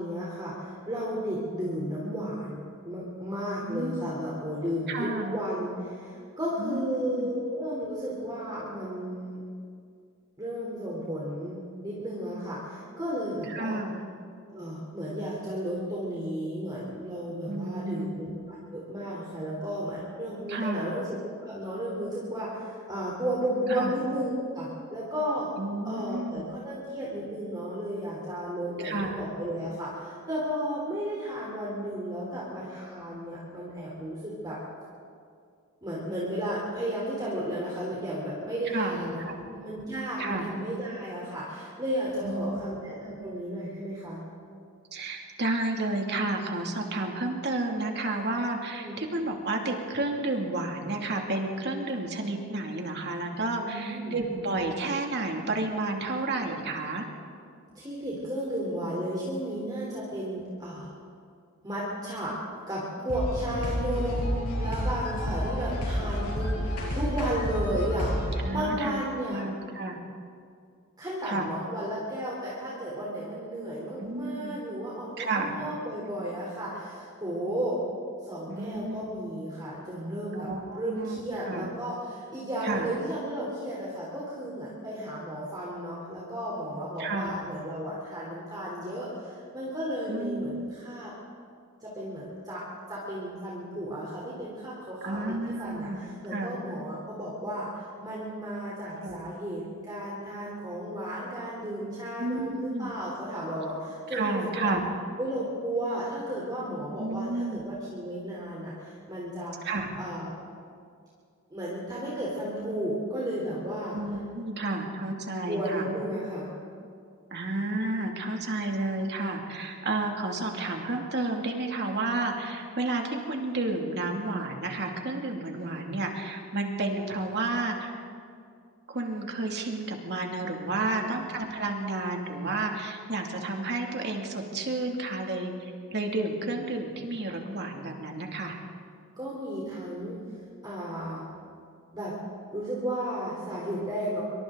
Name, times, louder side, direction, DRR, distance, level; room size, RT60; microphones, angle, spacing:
voice 1, 0.0-9.4 10.4-13.8 14.5-21.2 21.4-25.5 25.8-34.6 35.8-44.2 48.7-49.0 53.6-54.2 57.8-60.9 61.6-62.4 62.7-69.4 71.0-77.8 78.2-91.1 91.8-92.6 92.9-104.7 105.2-109.6 110.0-110.3 111.5-114.0 115.5-116.5 130.7-131.2 139.2-140.2 140.6-141.2 141.9-142.2 142.5-144.2, equal, 20° right, -6 dB, 3.9 m, -33 dB
voice 2, 3.6-4.1 4.9-5.3 6.6-7.3 13.5-14.0 17.5-18.2 20.5-20.9 23.7-23.9 25.6-26.4 28.8-29.3 38.7-39.5 40.2-40.5 42.2-42.6 44.9-57.1 65.6-65.8 68.4-69.0 69.3-70.0 71.2-71.5 74.0-74.6 75.2-75.6 78.5-79.1 80.3-81.7 82.6-82.9 87.0-87.4 90.1-90.7 95.0-96.5 98.8-99.2 102.2-102.9 104.1-104.8 107.0-107.6 109.6-109.9 113.9-115.9 117.3-128.0 128.9-138.6, right 2 dB, 50° right, 1 dB, 2.7 m, -31 dB
sound 1, 63.1-68.5, equal, 90° left, 7.2 m, -30 dB
27.0 x 25.0 x 4.0 m, 2.3 s
head